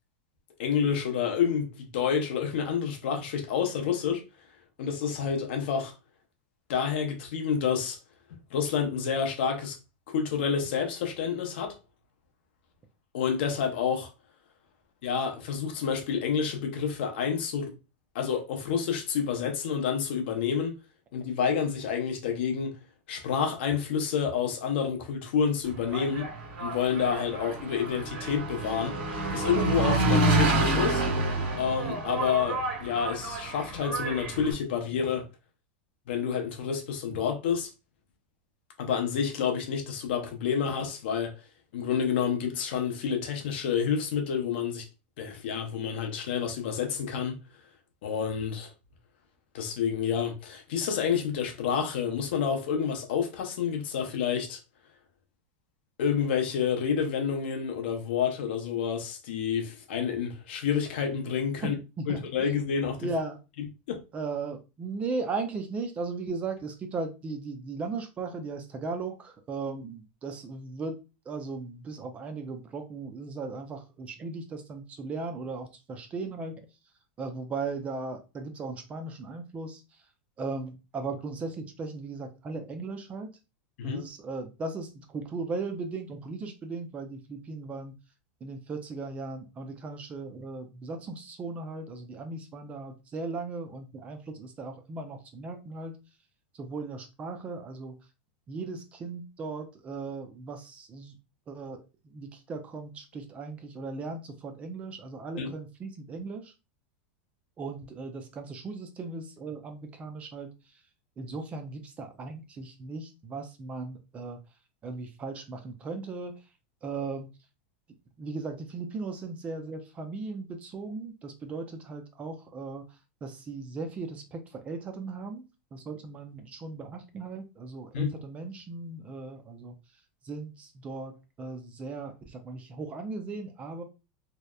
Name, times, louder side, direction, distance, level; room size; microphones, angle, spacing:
voice 1, 0.6-4.2 4.8-5.9 6.7-8.0 8.5-9.8 10.1-11.8 13.1-14.1 15.0-17.7 18.1-20.8 21.1-22.8 23.1-26.3 26.6-29.0 29.3-31.0 31.6-35.3 36.1-37.7 38.8-41.4 41.7-44.8 45.2-47.4 48.0-48.7 49.5-54.6 56.0-61.8 62.1-63.1 63.9-64.0 83.8-84.0 105.4-105.5 127.9-128.1, left 7 dB, 75° left, 0.6 m, -29 dB
Engine, 25.7-34.5, right 2 dB, 75° right, 1.3 m, -28 dB
voice 2, 61.6-62.3 63.0-63.4 64.1-71.0 71.3-76.6 77.2-79.8 80.4-83.3 83.8-87.9 88.4-96.0 96.5-97.9 98.5-101.1 101.5-106.5 107.6-110.5 111.2-114.4 114.8-116.4 116.8-117.3 118.2-122.8 123.2-125.4 125.7-129.7 130.2-131.1 131.4-133.8, right 3 dB, 20° right, 0.4 m, -37 dB
2.8 x 2.0 x 2.2 m
supercardioid pair, 135°, 6 cm